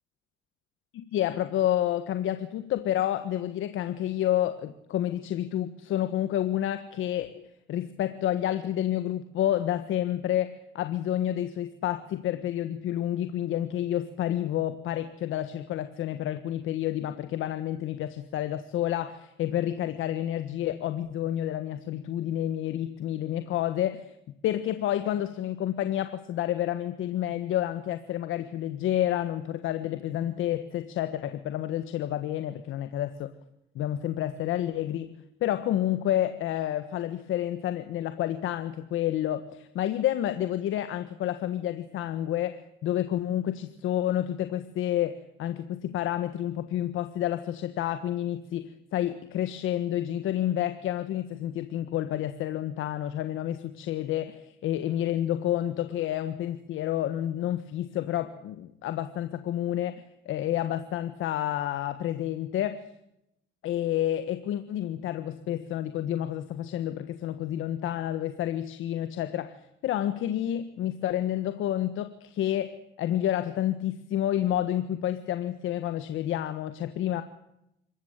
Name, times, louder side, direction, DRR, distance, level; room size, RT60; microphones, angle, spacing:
voice 1, 0.9-24.1 24.4-33.3 33.7-35.1 35.4-62.9 63.6-69.6 69.8-77.2, left 12 dB, 85° left, 10 dB, 1.5 m, -29 dB
26.5 x 15.0 x 9.0 m, 0.82 s
cardioid pair, 90°, 20 cm